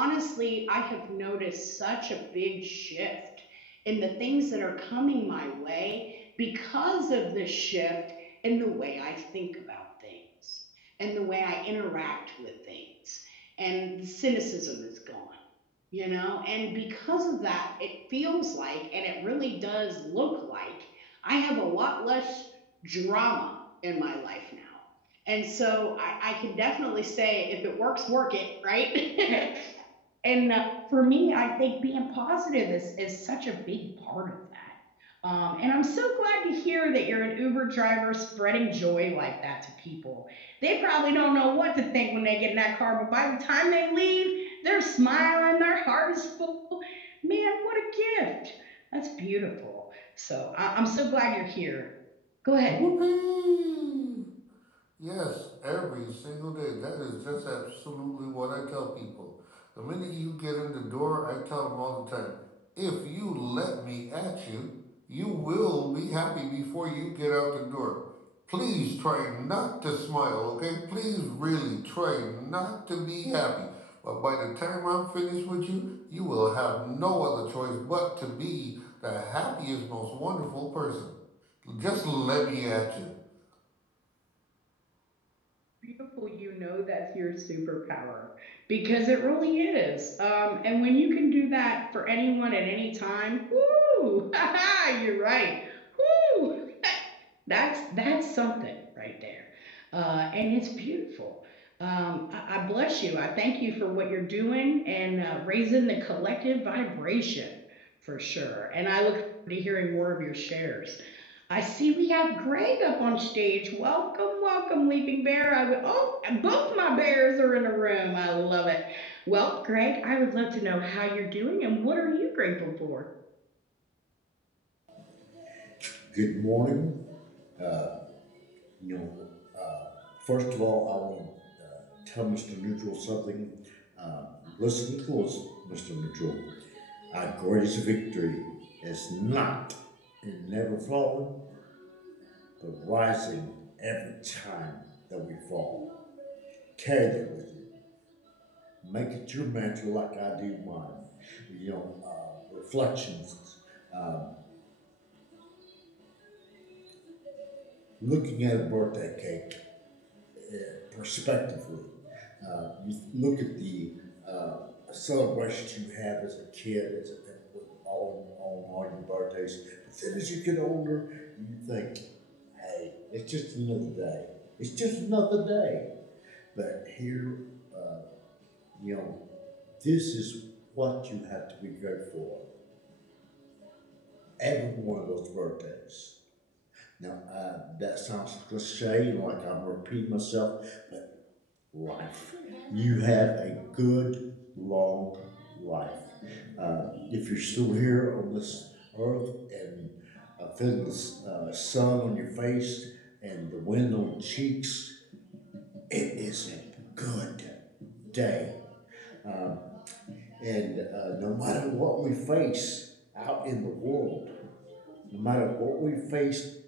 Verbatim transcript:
Honestly, I have noticed such a big shift in the things that are coming my way because of the shift in the way I think about things and the way I interact with things. And the cynicism is gone, you know? And because of that, it feels like, and it really does look like, I have a lot less drama in my life now. And so I, I can definitely say, if it works, work it, right? And uh, for me, I think being positive is, is such a big part of that. Um, and I'm so glad to hear that you're an Uber driver spreading joy like that to people. They probably don't know what to think when they get in that car, but by the time they leave, they're smiling, their heart is full. Man, what a gift. That's beautiful. So I, I'm so glad you're here. Go ahead. Whoopee! Yes, every single day. That is just absolutely what I tell people. The minute you get in the door, I tell them all the time, if you let me at you, you will be happy before you get out the door. Please try not to smile, okay? Please really try not to be happy. But by the time I'm finished with you, you will have no other choice but to be the happiest, most wonderful person. Just let me at you. Beautiful, you know that's your superpower, because it really is. Um, and when you can do that for anyone at any time, woo, you're right. Woo, that's that's something right there, uh, and it's beautiful. Um, I, I bless you. I thank you for what you're doing and uh, raising the collective vibration for sure. And I look forward to hearing more of your shares. I see we have Greg up on stage. Welcome, welcome, Leaping Bear. I would, oh, both my bears are in the room. I love it. Well, Greg, I would love to know how you're doing and what are you grateful for? Good morning. Uh, you know, uh, first of all, I want to uh, tell Mister Neutral something. Uh, listen close, Mister Neutral. Our greatest victory is not in never falling, but rising every time that we fall. Carry that with you. Make it your mantra like I do mine. You know, uh, reflections, um, looking at a birthday cake uh, perspectively. Uh, you look at the uh, celebrations you had as a kid, as a, on, on all your birthdays. But then as you get older, you think, hey, it's just another day. It's just another day. But here, uh, you know, this is what you have to be grateful for. Every one of those birthdays. Now, uh, that sounds cliche, like I'm repeating myself, but life. You have a good, long life. Uh, if you're still here on this earth and uh, feeling the uh, sun on your face and the wind on your cheeks, it is a good day. Um, and uh, no matter what we face out in the world, no matter what we face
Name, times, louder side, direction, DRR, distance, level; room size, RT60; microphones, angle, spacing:
voice 1, 0.0-3.2 3.5-10.6 11.0-15.4 15.9-22.4 22.8-24.8 25.3-29.8 30.2-30.6 30.9-34.7 35.0-46.3 46.7-51.9 52.4-52.8 86.2-97.0 97.5-101.5 101.8-109.2 109.5-123.0, right 2 dB, 60° right, 4 dB, 0.7 m, -28 dB
voice 2, 52.7-54.2 55.0-62.3 62.8-64.7 65.1-68.0 68.5-81.1 81.6-83.1, right 1 dB, 10° right, -1 dB, 1.5 m, -31 dB
voice 3, 124.9-143.5 143.8-144.8 145.1-147.8 148.5-154.6 155.4-159.8 160.1-171.9 172.5-175.9 176.2-177.4 177.7-178.4 178.7-180.4 180.7-183.0 183.6-183.7 184.2-186.1 186.7-191.0 191.7-194.2 194.5-199.2 199.5-207.5 207.8-212.8 213.1-216.4, right 1 dB, 40° right, 2 dB, 1.3 m, -33 dB
10.5 x 7.3 x 3.2 m, 0.86 s
head